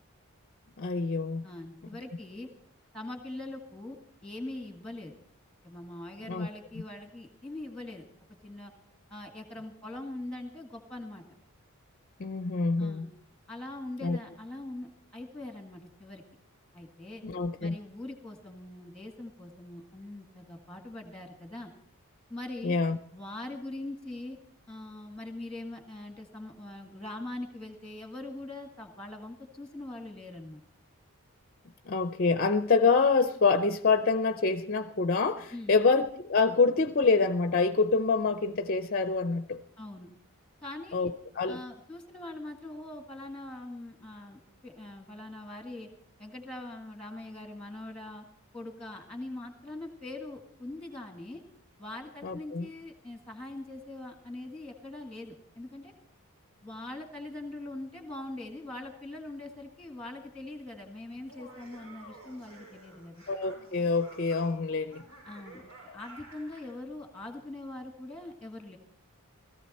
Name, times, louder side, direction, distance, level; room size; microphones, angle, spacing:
voice 1, 0.8-1.5 6.2-6.5 12.2-13.1 14.0-14.2 17.2-17.7 22.6-23.0 31.9-39.6 40.9-41.6 52.2-52.7 63.3-65.0, left 4 dB, 40° left, 0.5 m, -26 dB
voice 2, 1.4-2.5 2.9-4.0 4.2-5.1 5.6-8.1 8.4-8.7 9.1-11.2 12.8-13.1 13.5-16.2 16.7-17.2 17.6-21.7 22.3-22.8 23.1-24.4 24.7-30.6 35.5-35.8 39.8-40.1 40.6-41.0 41.5-45.9 46.2-48.2 48.5-51.4 51.8-55.9 56.6-63.2 65.2-65.7 65.9-68.8, left 2 dB, 5° left, 1.7 m, -42 dB
Laughter, 61.2-66.7, right 2 dB, 80° right, 6.2 m, -51 dB
17.0 x 14.5 x 4.2 m
head